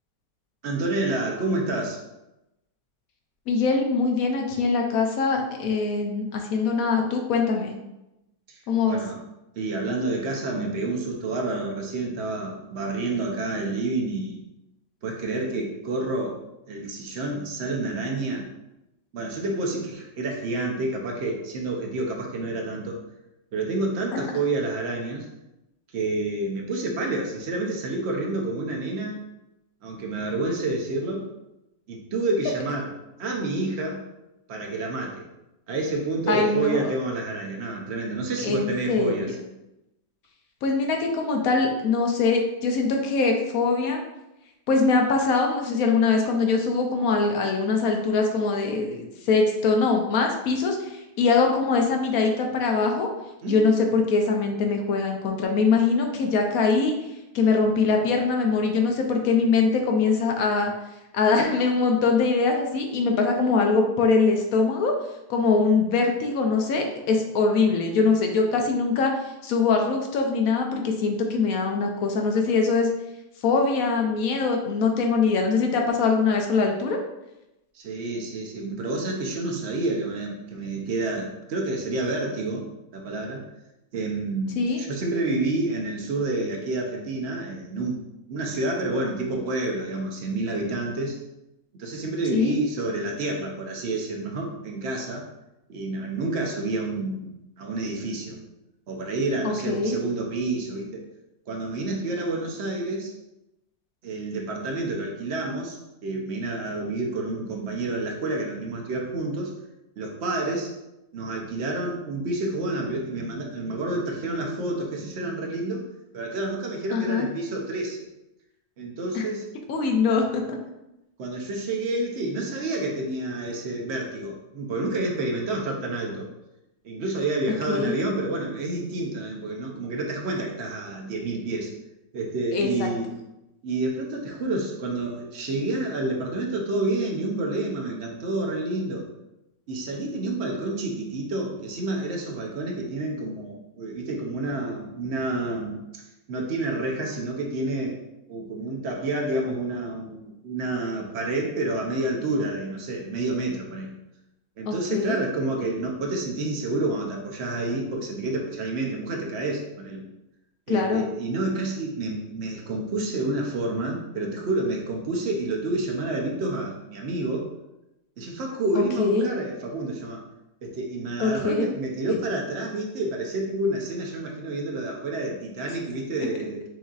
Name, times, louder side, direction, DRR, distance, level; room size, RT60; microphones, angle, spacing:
voice 1, 0.6-2.0 8.5-9.2 9.6-14.4 15.0-18.5 19.1-23.0 23.5-25.3 25.9-29.2 29.8-31.3 31.9-32.9 33.2-34.0 34.5-35.3 35.7-39.4 53.4-53.7 77.7-82.7 82.9-83.5 83.9-88.0 88.3-91.2 91.7-95.3 95.7-98.4 98.9-101.0 101.5-103.1 104.0-109.5 110.0-110.7 111.1-118.1 118.8-119.5 121.2-126.3 126.8-131.7 132.1-133.1 133.6-139.1 139.7-148.0 148.3-153.9 154.6-160.0 160.7-167.5 168.2-170.2 170.6-176.6, right 2 dB, 70° right, 0 dB, 0.6 m, -29 dB
voice 2, 3.5-7.7 8.7-9.0 24.1-24.2 36.3-36.9 38.4-39.3 40.6-44.0 44.7-53.1 53.5-56.9 57.3-60.7 61.1-64.9 65.3-72.9 73.4-77.0 84.6-84.8 92.3-92.5 99.4-100.0 116.9-117.3 119.1-119.2 119.7-120.6 127.7-127.9 132.5-132.9 154.7-155.2 160.7-161.0 168.8-169.3 171.2-171.7, left 4 dB, 70° left, 2 dB, 0.9 m, -23 dB
6.0 x 2.7 x 2.4 m, 0.92 s
omnidirectional pair, 1.9 m